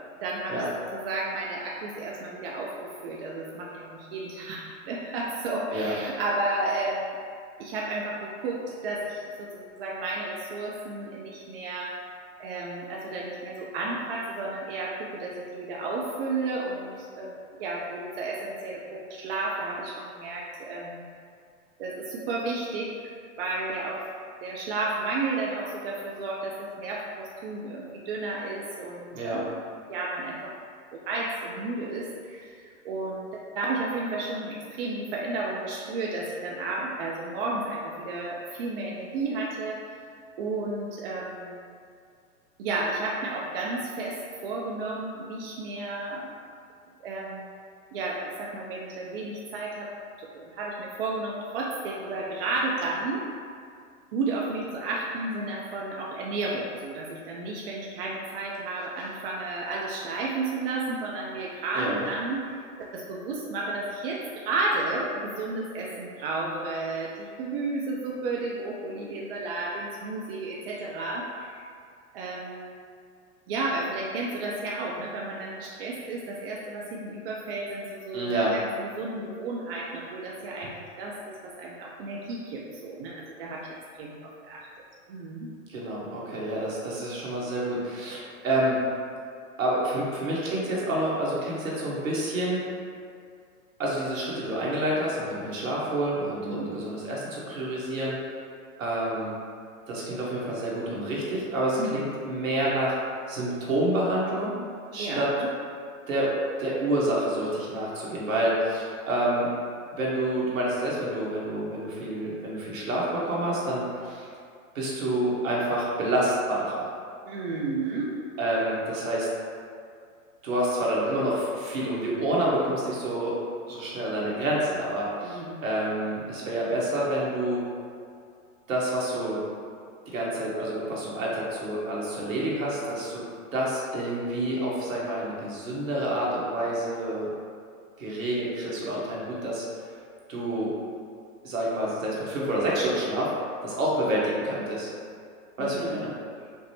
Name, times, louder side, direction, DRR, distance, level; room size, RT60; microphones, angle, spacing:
voice 1, 0.2-0.6 0.9-7.1 7.6-11.9 12.4-21.1 21.8-22.9 23.4-24.0 24.4-29.6 29.9-30.5 30.9-39.8 40.4-41.7 42.6-44.2 44.4-46.3 47.0-47.5 47.9-49.9 50.2-53.2 54.1-71.7 72.1-72.7 73.5-84.7 85.1-85.5 96.4-96.7 101.8-102.0 105.0-105.5 117.2-118.1 125.2-125.6 145.6-146.1, right 2 dB, 45° right, -3 dB, 0.5 m, -32 dB
voice 2, 78.1-78.5 85.7-88.8 89.6-92.6 93.8-98.2 98.8-99.3 99.9-102.9 103.3-104.5 104.9-105.3 106.1-106.3 106.6-109.5 109.9-114.3 114.7-116.9 118.4-119.3 120.4-123.4 123.7-127.6 128.7-129.4 130.1-133.2 133.5-137.3 138.0-139.7 140.3-140.7 141.4-143.3 143.6-144.9 145.6-146.1, right 1 dB, 70° right, -5 dB, 1.2 m, -28 dB
5.1 x 2.0 x 3.0 m, 2.3 s
hypercardioid pair, 110°, 42 cm